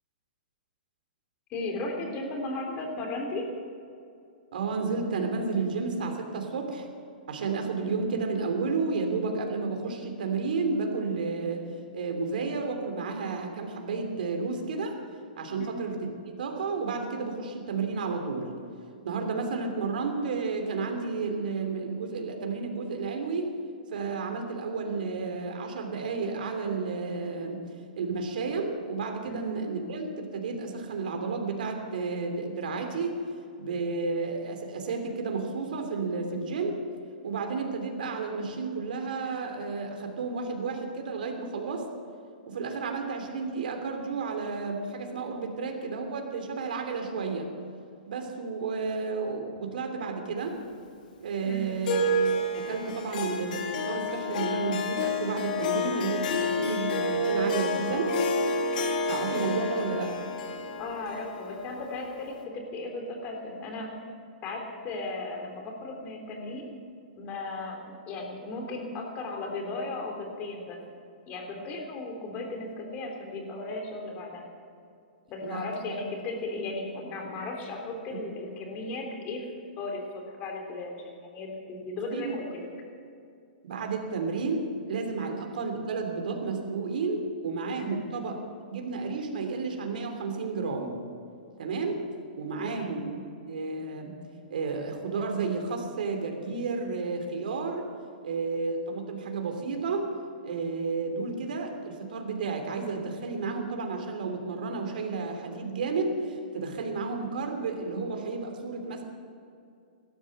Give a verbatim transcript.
ايه رحتي الجيم النهارده اتمرنتي؟ اه نزلت، انا بنزل الجيم الساعة ستة الصبح عشان اخد اليوم كده من اوله. يا دوبك قبل ما بخش التمرين باكل آه، آه، موزاية واكل معاها كام حباية آه، لوز كده عشان خاطر مم. بتديني طاقة، وبعد كده بخش التمرين على طول. النهارده مثلا اتمرنت، آه، كان عندي ال- الجزء التمرين الجزء العلوي. فعملت الاول آه، عشر دقايق على ال- المشاية، وبعد كده نزلت ابتديت اسخن العضلات بتاعت آه، دراعاتي باساتك كده مخصوصه في ال- في الجيم. وبعدين ابتديت بقى على الماشين كلها، آه، اخدتهم واحد واحد كده لغايه ما خلصت. وفي الاخر عملت عشرين دقيقه كارديو على حاجه اسمها اوربت تراك كده، هو شبه العجله شويه بس. و... وطلعت بعد كده. آه، اكلت طبعا الفطار الصحي اللي انا المفروض اكله بعد التمرين، اللي هو البروتين نسبه البروتين عاليه جدا. تعرفي الموضوع ده ولا لا؟ اه اعرفه، بس انا كنت عايزه اسالك فطرتي ايه بالظبط، عشان انا ساعات آه، لما بخرج من التمرين ما يعني ممكن افطر على بيضايه او بيضتين بس، يعني بيضتين وكوبايه النسكافيه عشان بيبقى ورايا شغل بعدها. بس ما لا اعرفش يعني انت فطرتي ايه، يعني ما ما اعرفش احط ال- الكميات ايه في فطاري الصبح بعد الجيم، يعني هي يا دوبك زي ما بصي، قلت لك. بعد التمرين لازم على الأقل ثلاث بيضات مسلوقين ومعاهم طبق جبنة قريش ما يقلش عن مية وخمسين جرام. تمام. ومعاهم آه، آه، خضار زي خس، جرجير، آه، خيار، آه، طماطم، حاجة بسيطة. آه، دول كده الفطار بتاعك. عايزة تدخلي معاهم طبعا عشان لو متمرنة وشايلة حديد جامد، تدخلي معاهم كارب اللي هو هيبقى في صورة مثلا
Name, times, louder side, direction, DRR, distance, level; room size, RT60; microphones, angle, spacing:
voice 1, 1.5-3.5 15.6-15.7 29.2-29.5 51.4-51.7 60.8-63.9 64.4-66.7 67.2-70.8 71.3-74.4 75.3-82.7 85.2-85.4 87.8-88.0 92.6-92.9, left 2 dB, 30° left, 2 dB, 3.4 m, -36 dB
voice 2, 4.5-6.9 7.3-11.6 11.9-15.0 15.4-15.9 16.2-18.5 19.0-23.5 23.9-27.6 28.0-33.2 33.6-36.8 37.2-41.9 42.5-47.5 48.1-50.6 51.2-52.0 52.6-58.1 59.1-60.1 75.4-75.6 82.1-82.4 83.6-88.4 88.7-90.9 91.6-92.0 92.4-93.1 93.5-94.2 94.5-97.9 98.2-100.0 100.4-109.0, right 4 dB, 70° right, 4 dB, 3.0 m, -32 dB
Harp, 51.8-62.4, left 2 dB, 60° left, 2.2 m, -29 dB
17.0 x 12.5 x 6.7 m, 2.5 s
hypercardioid pair, 140°, 5 cm